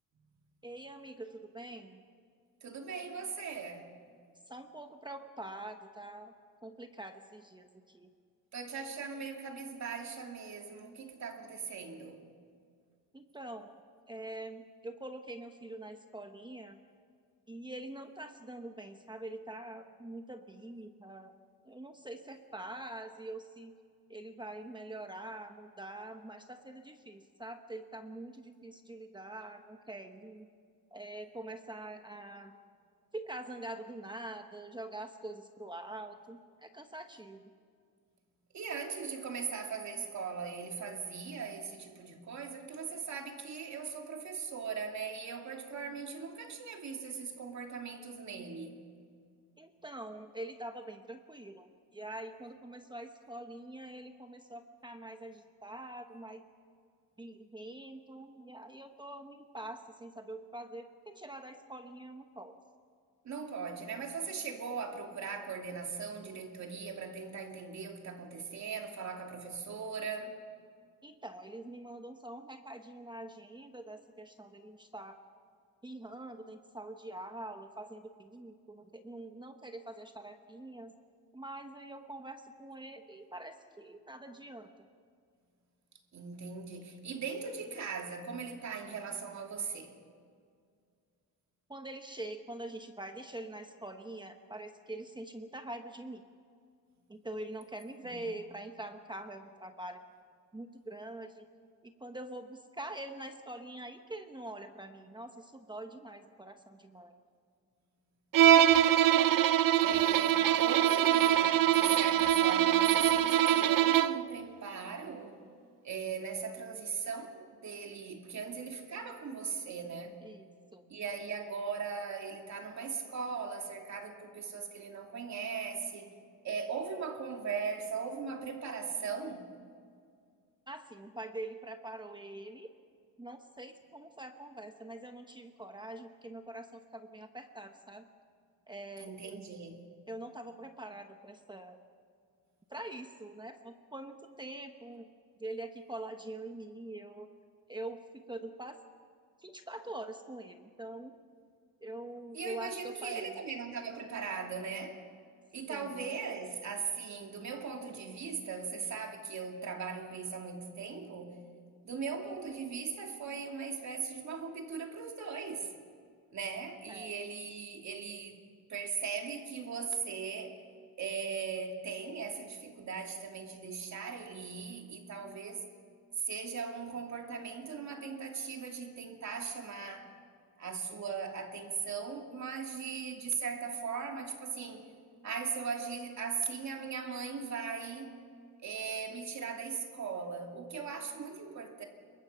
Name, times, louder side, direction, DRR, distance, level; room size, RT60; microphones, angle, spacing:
voice 1, 0.6-2.0 4.5-6.3 6.6-8.1 13.1-13.7 14.1-16.8 17.5-21.3 21.6-23.7 24.1-30.5 30.9-32.5 33.1-37.5 49.6-51.7 51.9-56.4 57.2-62.5 71.0-75.2 75.8-80.9 81.3-84.7 91.7-96.2 97.1-100.0 100.5-101.5 101.8-107.1 120.2-120.8 130.7-132.7 133.2-138.1 138.7-139.4 140.1-141.8 142.7-145.1 145.4-147.3 147.7-148.8 149.4-151.1 151.8-153.3 155.7-156.1 166.9-167.1, right 1 dB, 10° right, 6 dB, 1.1 m, -45 dB
voice 2, 2.6-3.9 8.5-12.2 38.5-48.8 63.2-70.4 86.1-90.0 98.0-98.2 109.7-115.4 115.8-120.2 120.9-126.1 126.4-129.4 139.0-139.8 152.3-155.0 155.5-161.4 161.8-165.7 166.3-168.4 168.7-170.6 171.0-175.6 176.2-180.1 180.6-184.9 185.2-188.1 188.6-191.9, right 6 dB, 50° right, 3 dB, 2.7 m, -39 dB
Bowed string instrument, 108.3-114.3, right 11 dB, 65° right, 0.7 m, -24 dB
27.0 x 23.0 x 5.7 m, 2.2 s
cardioid pair, 155°, 36 cm